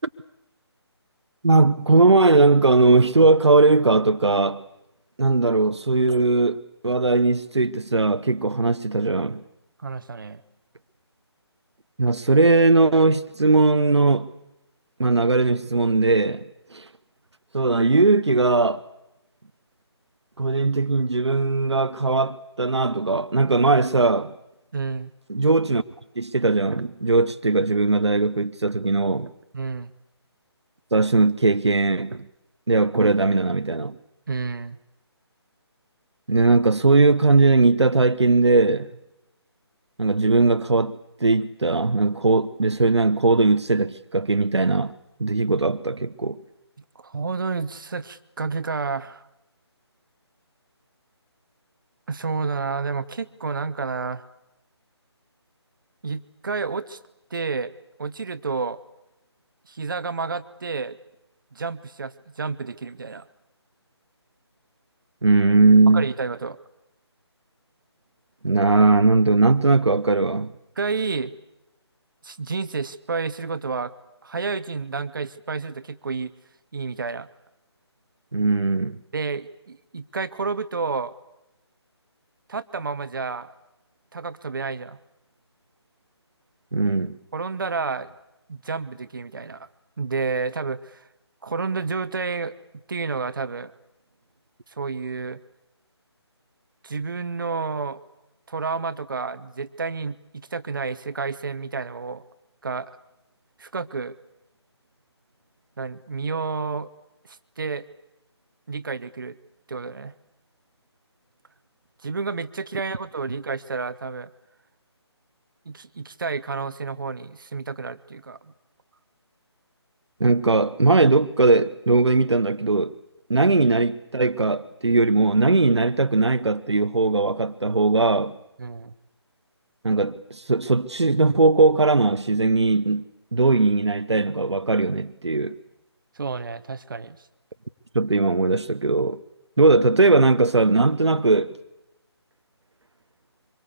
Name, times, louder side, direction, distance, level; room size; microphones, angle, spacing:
voice 1, 1.4-4.6 5.2-9.4 12.0-14.3 15.0-16.4 16.7-16.9 17.5-18.8 20.4-24.3 25.3-25.8 26.2-29.3 30.9-32.3 32.7-34.0 36.3-38.9 40.0-46.4 65.2-66.1 68.4-70.5 78.3-79.0 86.7-87.2 120.2-122.9 123.3-128.4 129.8-133.0 133.3-135.5 137.9-139.2 139.6-141.5, right 3 dB, 75° right, 0.9 m, -19 dB
voice 2, 9.8-10.4 24.7-25.1 29.5-29.9 34.3-34.8 47.0-49.3 52.1-54.2 56.0-57.0 57.3-57.7 58.0-58.8 59.7-61.0 61.5-63.3 65.9-66.6 70.8-71.3 72.2-73.9 74.2-76.3 76.7-77.3 79.1-81.1 82.5-83.5 84.1-85.0 87.3-88.1 88.5-89.7 90.0-91.0 91.4-92.5 92.9-93.7 94.8-95.4 96.8-98.0 98.5-100.2 100.5-102.2 102.6-102.9 103.6-104.1 105.8-106.9 107.3-107.8 108.7-109.4 109.7-110.1 112.0-114.3 115.6-118.5 128.6-128.9 136.1-137.2, right 4 dB, 50° right, 1.1 m, -30 dB
24.5 x 22.5 x 8.3 m
figure-of-eight pair, 150°, 14 cm